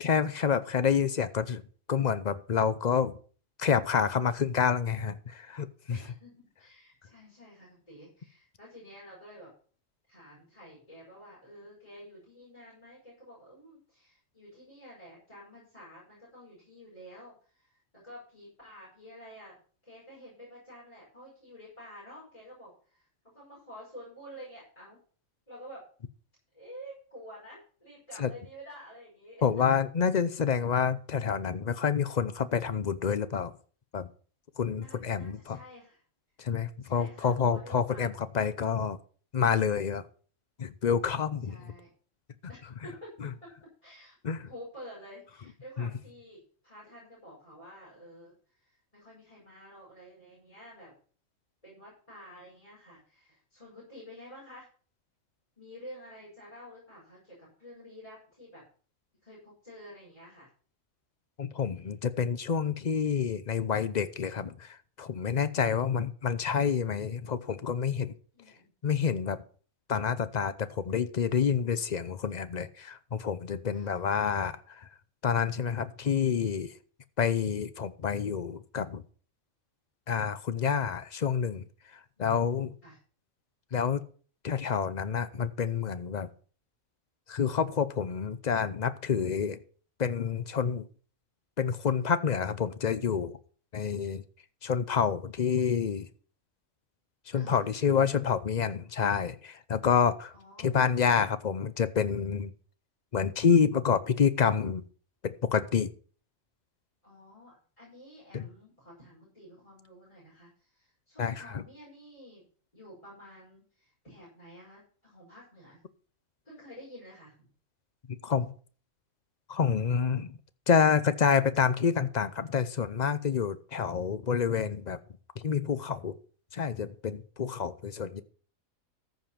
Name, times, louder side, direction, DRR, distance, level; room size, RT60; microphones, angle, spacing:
voice 1, 0.0-1.6 1.9-3.1 3.6-6.0 28.2-28.3 29.4-33.5 33.9-34.1 34.6-35.6 36.4-39.0 39.3-40.0 40.6-41.7 44.2-44.5 45.8-45.9 61.4-68.1 68.8-69.4 69.9-74.9 75.2-76.7 77.2-79.0 80.1-81.6 82.2-82.8 83.7-84.0 84.4-86.3 87.3-89.6 90.0-90.9 91.6-93.4 93.7-94.2 94.6-96.1 97.3-100.3 100.6-102.5 103.1-104.8 105.2-105.9 108.3-108.5 111.2-111.6 118.1-118.5 119.5-120.4 120.7-125.0 125.4-126.2 126.5-128.2, left 7 dB, 45° left, 14 dB, 0.6 m, -28 dB
voice 2, 5.9-9.5 10.1-25.0 25.5-25.9 26.5-29.6 34.8-36.0 36.8-38.1 41.4-41.9 42.5-43.1 43.4-43.5 43.8-44.2 44.5-51.0 51.6-54.7 55.6-58.6 59.2-60.5 68.3-68.7 73.7-74.0 82.2-82.3 82.8-83.0 97.3-98.0 100.3-101.1 107.0-112.5 112.7-115.8 116.4-117.3, equal, 25° left, -7 dB, 5.3 m, -50 dB
14.0 x 5.2 x 5.7 m, 0.43 s
omnidirectional pair, 1.4 m